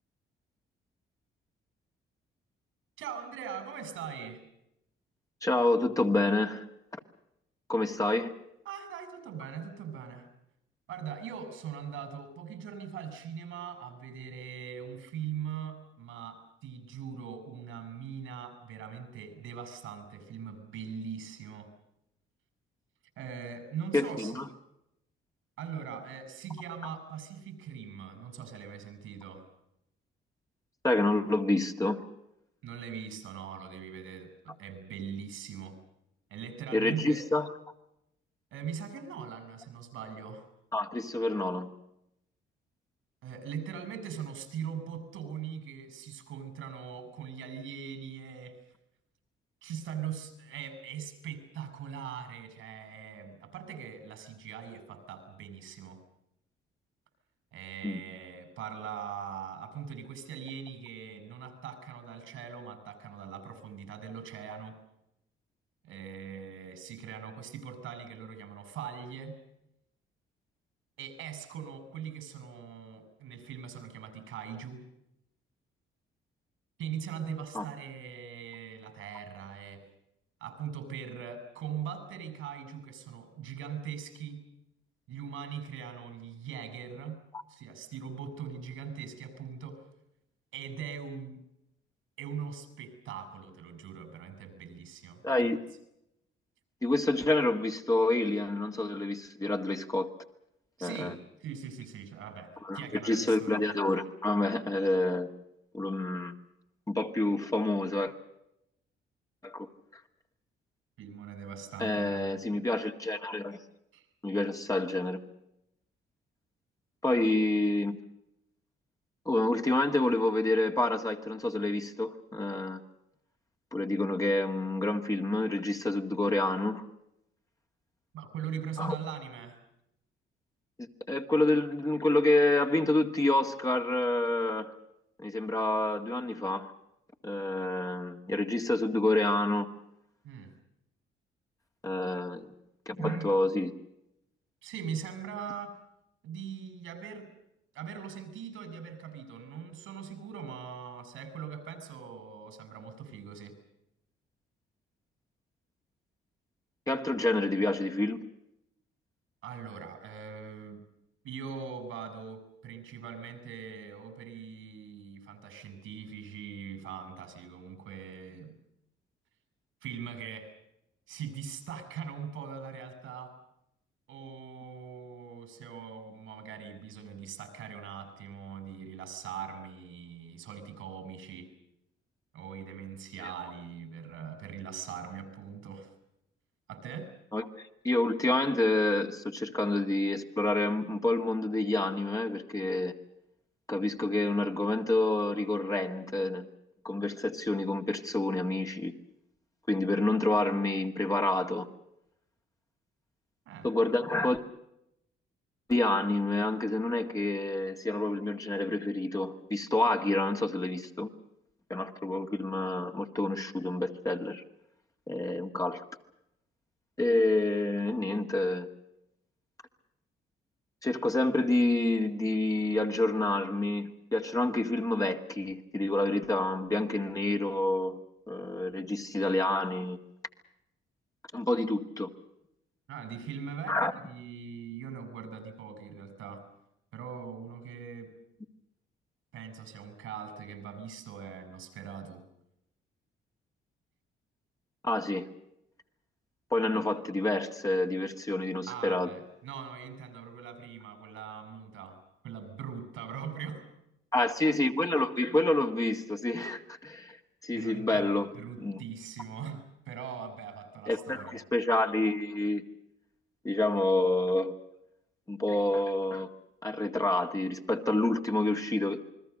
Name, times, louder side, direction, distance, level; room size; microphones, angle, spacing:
voice 1, 3.0-4.4 8.7-10.3 10.9-21.7 23.2-24.4 25.6-29.5 32.6-35.8 36.3-37.2 38.5-40.5 43.2-48.6 49.6-56.0 57.5-64.8 65.8-69.4 71.0-74.8 76.8-79.9 80.4-84.4 85.1-87.2 87.5-89.8 90.5-91.4 92.2-95.5 100.8-103.7 111.0-112.6 113.9-114.1 128.1-129.6 140.2-140.5 143.0-143.3 144.6-145.8 146.2-147.3 147.7-153.6 159.4-160.9 161.2-168.6 169.8-170.5 171.1-173.4 174.1-181.5 182.3-185.9 186.7-187.1 203.5-203.7 232.9-236.4 236.9-238.1 239.3-242.2 246.7-246.8 248.7-252.0 252.2-253.6 257.5-261.4, right 7 dB, 85° right, 5.5 m, -41 dB
voice 2, 5.4-6.6 7.7-8.3 23.9-24.5 30.8-32.0 36.7-37.5 40.7-41.7 57.8-58.0 77.5-77.6 95.2-95.6 96.8-100.1 100.8-101.1 102.6-105.3 105.7-106.3 106.9-108.1 109.4-110.0 111.8-113.6 114.2-115.2 117.0-118.0 119.3-122.8 123.7-126.8 128.8-128.9 130.8-134.7 135.2-136.7 137.2-139.7 141.8-142.5 142.9-143.7 156.9-158.2 187.3-192.9 193.7-196.5 196.8-198.9 199.7-201.7 203.6-204.4 205.7-211.1 211.7-214.4 215.1-215.8 217.0-218.7 220.8-228.0 228.3-230.0 231.3-232.1 233.7-233.9 244.8-245.3 246.5-249.1 254.1-257.2 257.4-258.3 258.6-258.8 260.9-262.7 263.4-264.5 265.3-266.3 266.6-269.1, left 2 dB, 15° left, 2.1 m, -28 dB
28.5 x 20.5 x 6.5 m
cardioid pair, 90°, 20 cm